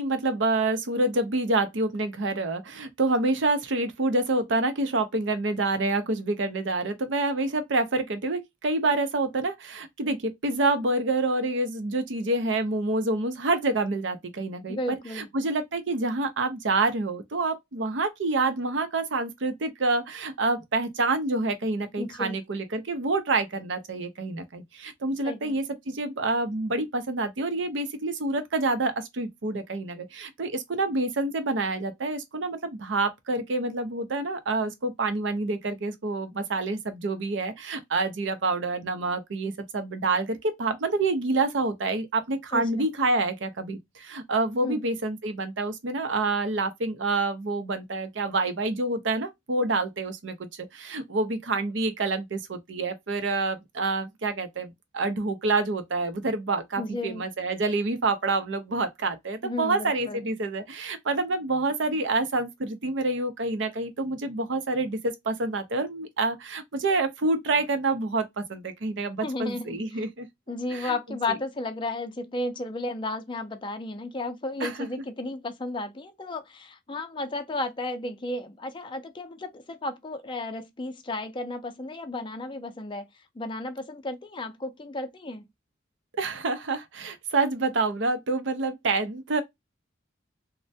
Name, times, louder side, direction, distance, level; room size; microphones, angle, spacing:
voice 1, 0.0-50.3 50.7-70.3 70.7-71.0 71.3-71.4 74.6-74.8 86.2-89.4, right 2 dB, 70° right, 0.6 m, -27 dB
voice 2, 14.7-15.3 22.0-22.4 25.2-25.6 42.5-42.9 44.6-44.8 56.8-57.2 59.4-60.2 69.2-70.0 70.5-83.1 83.4-85.5, left 2 dB, 25° left, 0.4 m, -33 dB
3.2 x 2.1 x 2.6 m
head